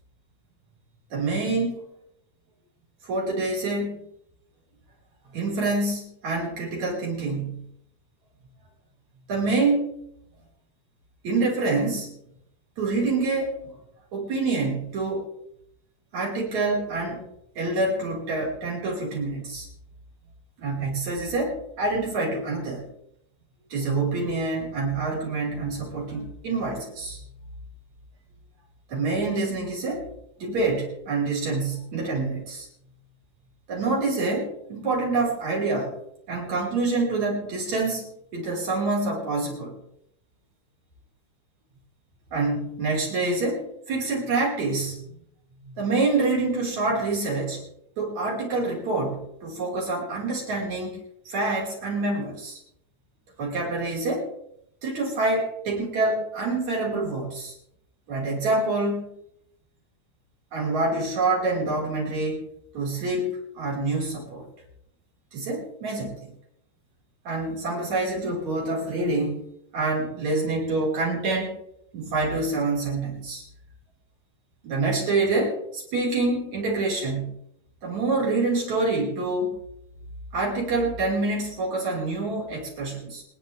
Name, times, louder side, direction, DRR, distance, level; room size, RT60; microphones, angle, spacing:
voice 1, 1.1-1.9 3.0-4.0 5.3-7.6 9.3-9.9 11.2-12.1 12.8-13.7 14.1-15.3 16.1-17.2 17.6-19.7 20.6-22.9 23.7-27.2 28.9-30.1 30.4-32.7 33.7-35.9 36.3-39.8 42.3-45.1 45.6-47.6 48.0-51.0 51.3-52.6 53.4-54.3 54.8-57.5 58.1-59.1 60.5-62.5 62.7-64.5 65.3-66.3 67.2-69.4 69.7-71.6 71.9-73.4 74.6-77.4 77.8-79.6 80.3-83.2, right 3 dB, 60° right, -2 dB, 6.2 m, -26 dB
26.5 x 11.0 x 3.5 m, 0.76 s
omnidirectional pair, 3.6 m